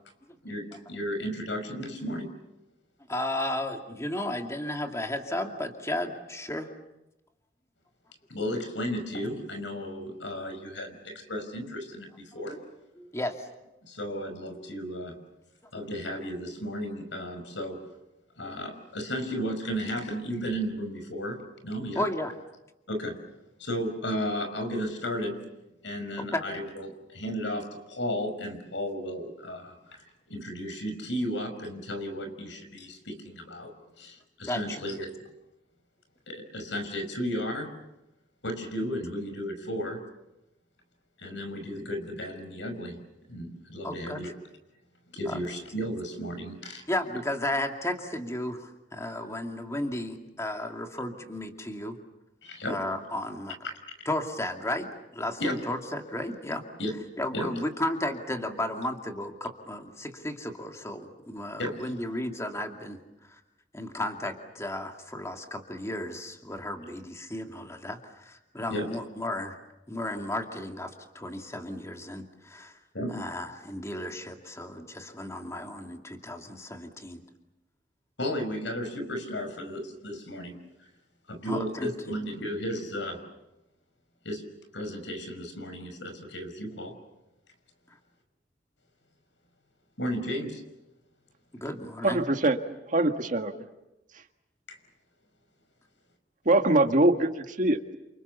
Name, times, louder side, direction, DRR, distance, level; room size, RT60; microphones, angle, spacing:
voice 1, 0.4-2.3 8.3-12.6 13.8-15.2 15.7-17.8 18.4-22.1 22.9-23.2 23.6-25.4 25.8-33.7 34.0-35.1 36.3-37.8 38.4-40.0 41.2-43.0 43.3-44.3 45.1-46.8 52.4-52.8 55.4-55.6 56.8-56.9 57.3-57.5 61.6-61.8 68.7-68.9 72.9-73.2 78.2-80.6 81.3-83.2 84.2-84.4 84.7-86.9 90.0-90.6 94.7-94.8, equal, 80° left, 7 dB, 5.6 m, -34 dB
voice 2, 3.1-6.7 12.3-12.4 13.0-13.5 21.9-22.3 26.2-26.4 34.5-34.8 43.8-44.2 45.3-45.4 46.9-52.0 52.7-53.5 54.0-56.6 57.2-63.4 63.7-69.6 69.9-72.8 73.1-77.2 81.5-81.9 87.9-88.0 91.5-92.3, left 1 dB, 15° left, 4 dB, 2.4 m, -34 dB
voice 3, 92.0-92.6 92.9-93.5 96.5-98.0, right 2 dB, 45° right, 6 dB, 1.8 m, -23 dB
29.5 x 27.0 x 7.0 m, 0.94 s
head